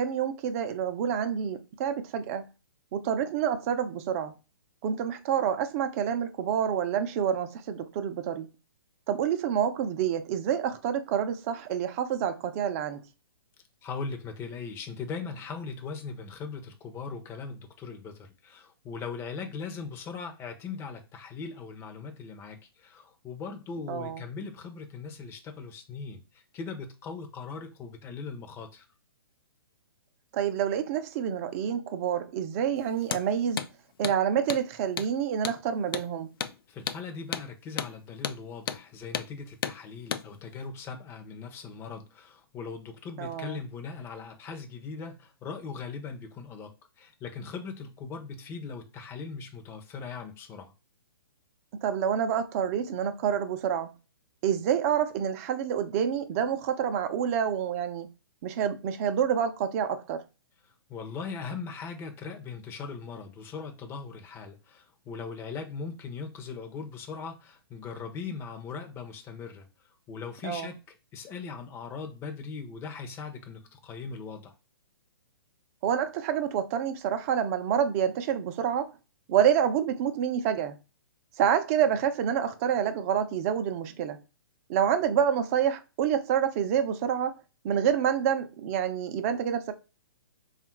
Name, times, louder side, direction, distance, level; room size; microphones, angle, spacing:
voice 1, 0.0-2.4 2.9-4.3 4.8-8.5 9.1-13.0 23.9-24.2 30.3-33.6 34.0-36.3 43.2-43.6 51.8-53.9 54.4-58.1 58.4-60.2 70.4-70.7 75.8-78.9 79.3-80.8 81.4-84.2 84.7-87.4 87.6-89.7, right 8 dB, 35° right, 0.6 m, -28 dB
voice 2, 13.8-28.9 36.7-50.7 60.9-69.7 70.1-70.8 71.1-74.5, left 5 dB, 20° left, 0.7 m, -39 dB
Hammer, 33.0-33.3 33.6-33.7 34.0-34.2 34.5-34.6 35.0-35.1 35.4-35.6 35.9-36.1 36.4-36.6 36.9-37.0 37.3-37.5 37.8-37.9 38.2-38.4 38.7-38.8 39.1-39.3 39.6-39.8 40.1-40.3, left 8 dB, 65° left, 0.4 m, -32 dB
3.5 x 2.5 x 4.5 m
hypercardioid pair, 135°, 13 cm